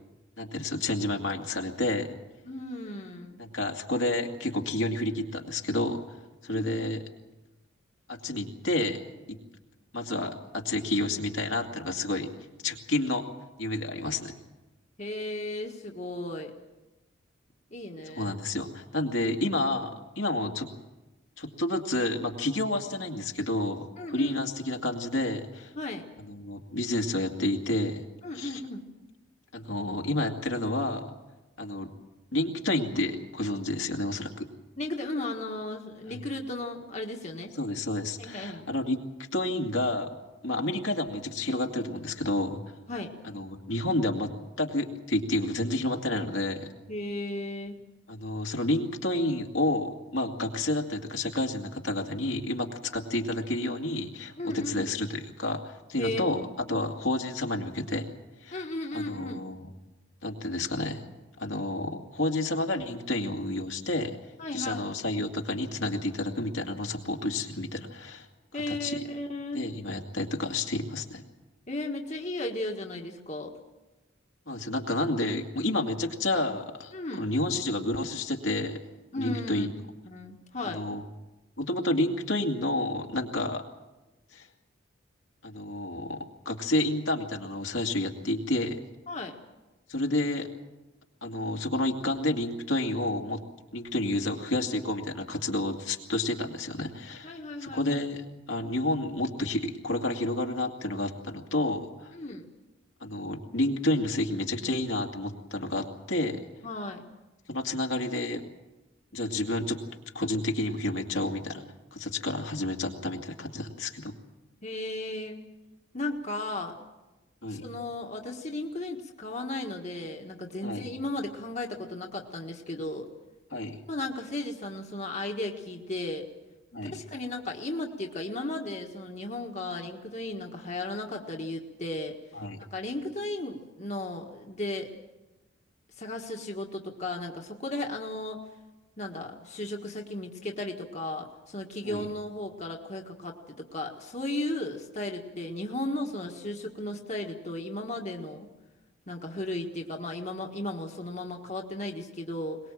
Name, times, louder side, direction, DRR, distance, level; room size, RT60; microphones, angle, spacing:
voice 1, 0.4-2.2 3.4-6.0 6.4-7.0 8.1-9.0 9.3-9.4 9.9-12.3 12.6-13.3 13.6-14.3 18.1-20.7 21.4-25.7 26.3-28.0 28.3-28.6 29.5-31.1 31.6-31.9 32.3-34.5 36.1-36.2 37.6-39.0 39.3-40.1 40.4-42.6 43.2-44.3 44.6-46.7 48.1-56.4 56.7-58.1 58.4-58.6 58.9-59.7 60.2-61.0 61.4-64.2 64.5-68.3 68.5-69.0 69.5-71.2 74.5-78.8 79.1-79.7 80.6-81.0 81.6-83.6 84.3-84.5 85.4-88.8 89.9-90.5 91.2-93.4 93.7-97.3 97.6-102.1 103.0-106.4 107.5-108.4 109.1-109.8 110.1-111.6 111.9-114.1 117.4-117.6 120.6-120.9 123.5-123.8 126.7-126.9 132.3-132.6 141.8-142.1, left 2 dB, 75° left, 2 dB, 2.3 m, -30 dB
voice 2, 2.4-3.4 6.5-6.9 15.0-16.5 17.7-18.3 24.0-24.3 25.8-26.0 28.2-28.8 34.8-37.5 38.2-38.6 42.9-43.1 46.9-47.8 54.4-54.8 56.0-56.8 58.5-59.4 64.4-64.9 68.5-69.7 71.7-73.5 76.9-77.3 79.1-79.7 80.0-80.8 89.1-89.4 97.2-97.9 102.1-102.4 106.6-107.0 114.6-115.4 115.9-116.7 117.5-123.1 123.8-126.3 126.8-132.2 132.6-134.9 136.0-138.4 139.0-148.5 149.1-152.6, left 1 dB, 35° left, 1 dB, 1.6 m, -35 dB
22.5 x 20.5 x 7.5 m, 1.1 s
head